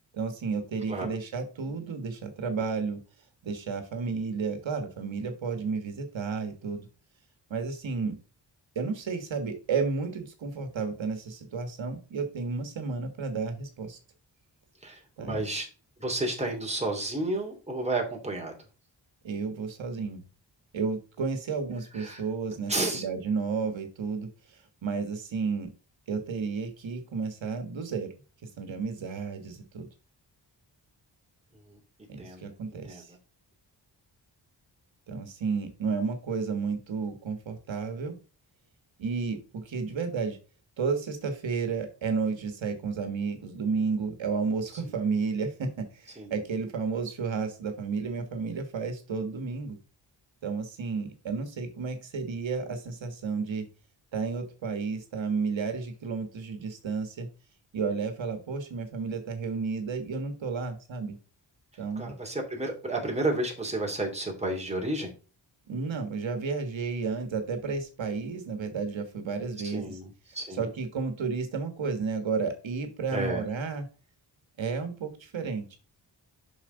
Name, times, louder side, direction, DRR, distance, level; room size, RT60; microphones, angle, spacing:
voice 1, 0.1-3.0 3.4-6.9 7.5-8.2 8.7-14.0 15.2-15.5 19.2-20.2 20.7-25.7 26.1-28.1 28.4-29.9 32.1-33.1 35.1-38.1 39.0-40.4 40.8-49.8 50.4-53.6 54.1-57.3 57.7-61.2 61.8-62.2 65.7-70.0 70.6-73.9 74.6-75.8, right 5 dB, 80° right, 6 dB, 1.5 m, -32 dB
voice 2, 14.8-15.7 16.0-18.5 21.9-22.2 22.7-23.0 31.7-31.8 32.2-32.4 32.8-33.0 44.8-44.9 46.2-46.3 62.0-65.1 69.6-70.7 73.1-73.4, right 2 dB, 15° right, 0 dB, 3.0 m, -31 dB
7.4 x 6.3 x 3.9 m, 0.34 s
wide cardioid pair, 110°, 45 cm